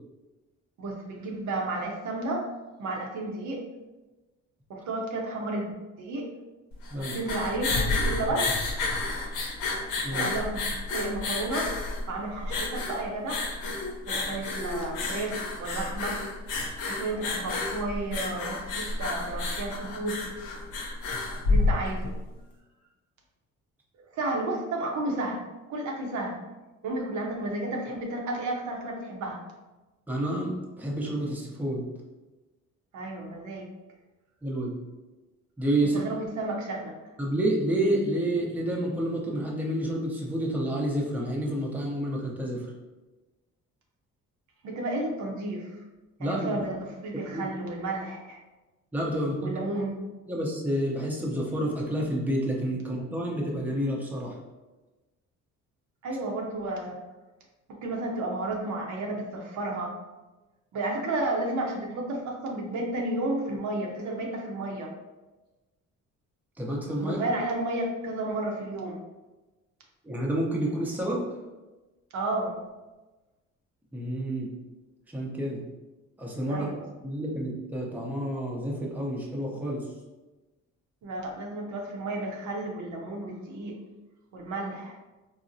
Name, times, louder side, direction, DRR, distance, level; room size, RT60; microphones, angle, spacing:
voice 1, 0.8-2.4 2.8-3.6 4.7-5.7 6.0-6.3 7.1-8.5 9.0-9.1 10.1-11.7 12.1-13.4 14.1-16.2 16.8-20.2 21.5-22.1 24.1-25.4 25.7-26.4 26.8-29.4 32.9-33.7 35.9-36.9 44.6-45.7 46.2-48.4 49.4-49.9 56.0-57.0 57.7-59.9 60.7-64.9 67.0-69.0 72.1-72.5 76.5-76.9 81.0-83.8 84.3-84.9, right 2 dB, 70° right, 0 dB, 0.7 m, -32 dB
sound 1, 6.7-22.2, left 3 dB, 85° left, 0.6 m, -30 dB
voice 2, 30.1-31.9 34.4-34.8 35.6-36.0 37.2-42.7 46.2-46.6 47.3-47.6 48.9-49.6 50.3-54.4 66.6-67.2 70.0-71.2 73.9-74.5 75.1-75.6 76.2-76.7 77.0-79.9, right 1 dB, 5° right, -3 dB, 0.6 m, -29 dB
3.8 x 2.0 x 2.6 m, 1.1 s
cardioid pair, 90°, 30 cm